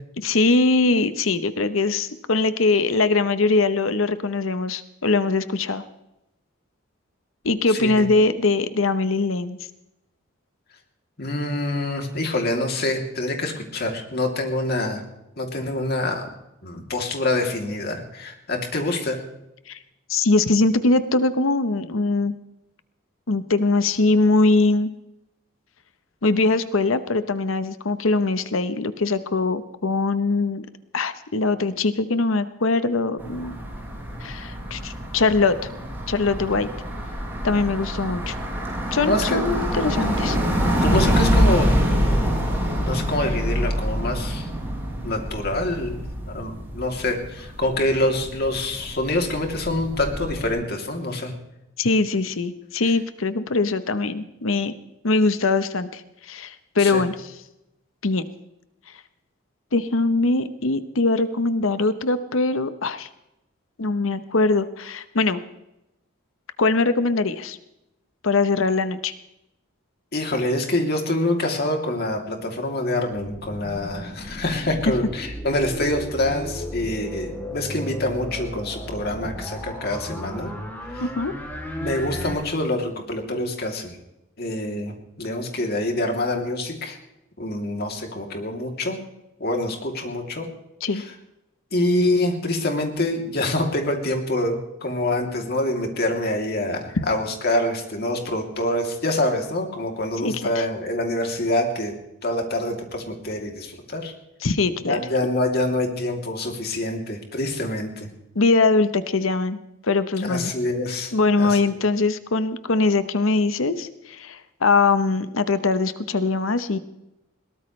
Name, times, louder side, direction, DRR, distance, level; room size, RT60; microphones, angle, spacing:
voice 1, 0.2-5.8 7.4-9.6 19.7-19.8 20.1-22.3 23.3-24.9 26.2-30.7 30.9-33.6 34.2-35.6 36.1-36.7 37.4-38.4 38.9-40.4 51.8-54.7 55.0-57.3 58.0-58.2 59.7-63.1 63.8-65.4 66.6-67.6 68.2-69.1 81.0-81.3 90.8-91.0 96.9-97.0 100.2-100.6 104.4-105.0 108.3-109.6 109.8-110.5 111.1-116.8, left 3 dB, 80° left, 12 dB, 0.9 m, -22 dB
voice 2, 7.7-8.0 11.2-15.0 15.4-16.3 16.6-19.2 39.1-39.4 40.8-41.7 42.9-44.5 45.0-46.0 46.3-51.3 56.8-57.0 70.1-80.5 80.9-81.1 81.7-84.0 84.4-87.0 87.4-89.0 89.4-90.5 90.9-91.0 91.7-102.0 102.2-104.1 104.9-108.1 110.2-111.1 111.4-111.7, left 1 dB, 50° left, 3 dB, 2.9 m, -26 dB
sound 1, 33.2-50.5, equal, 10° right, 6.0 m, -25 dB
sound 2, 73.1-82.4, equal, 10° left, 3.1 m, -34 dB
21.5 x 18.5 x 3.2 m, 0.87 s
head